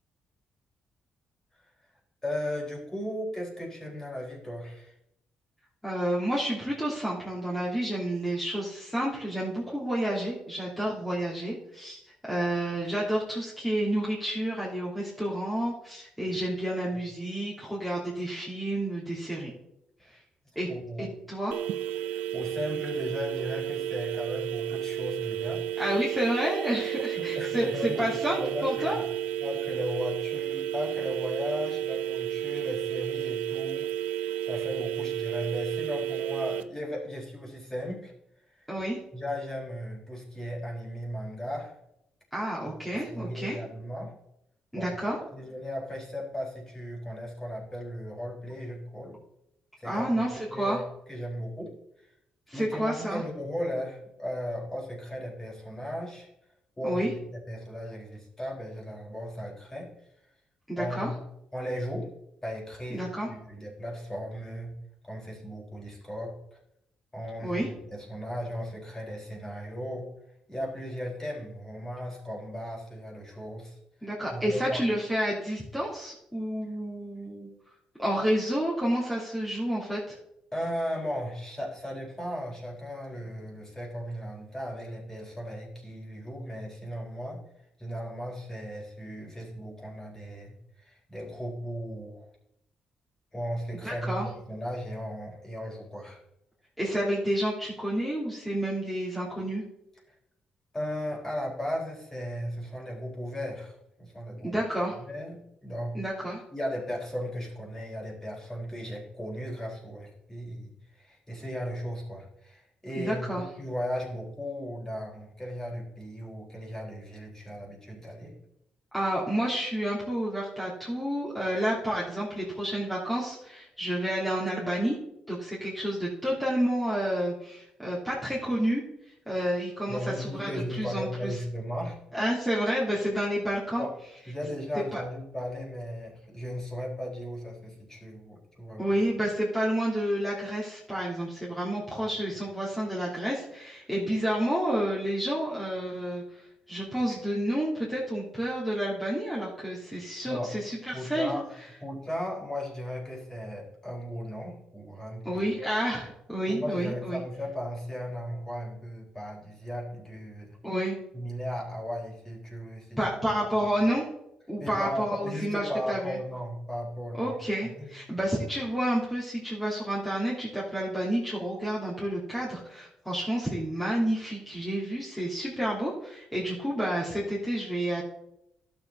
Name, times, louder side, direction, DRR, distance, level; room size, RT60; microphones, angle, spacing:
voice 1, 2.2-4.9 20.0-20.2 20.7-21.1 22.1-25.8 27.2-29.0 29.4-33.9 34.4-38.1 39.1-41.7 42.6-44.1 44.7-44.9 45.3-49.1 49.8-50.3 50.5-50.8 51.1-51.7 52.5-56.3 56.8-59.9 60.8-61.2 61.5-62.1 62.4-64.7 65.1-66.6 67.1-70.1 70.5-73.8 74.3-74.8 80.5-87.4 87.8-92.3 93.3-94.2 94.5-96.2 100.7-104.5 105.0-106.0 106.5-118.3 129.9-132.0 133.8-133.9 134.3-139.0 147.1-147.2 150.2-150.5 150.9-151.4 151.8-155.5 156.5-160.6 161.1-163.2 163.6-163.7 164.6-167.3 167.6-167.9, equal, 20° left, -2 dB, 4.1 m, -36 dB
voice 2, 5.8-19.5 20.5-20.7 21.0-21.5 25.8-29.0 38.7-39.0 42.3-43.6 44.7-45.2 49.8-50.8 52.5-53.2 56.8-57.1 60.7-61.1 62.9-63.3 67.4-67.7 74.0-77.5 78.0-80.2 93.8-94.3 96.8-99.6 104.4-104.9 105.9-106.4 112.9-113.4 118.9-125.0 125.3-128.8 129.3-131.4 132.1-133.8 134.9-135.0 138.8-151.4 155.2-157.2 160.6-161.0 163.0-164.1 164.5-166.2 167.2-178.0, right 1 dB, 5° left, -6 dB, 3.1 m, -30 dB
sound 1, 21.5-36.6, right 12 dB, 85° right, 0.4 m, -32 dB
11.5 x 7.2 x 3.9 m, 0.80 s
supercardioid pair, 60°, 3 cm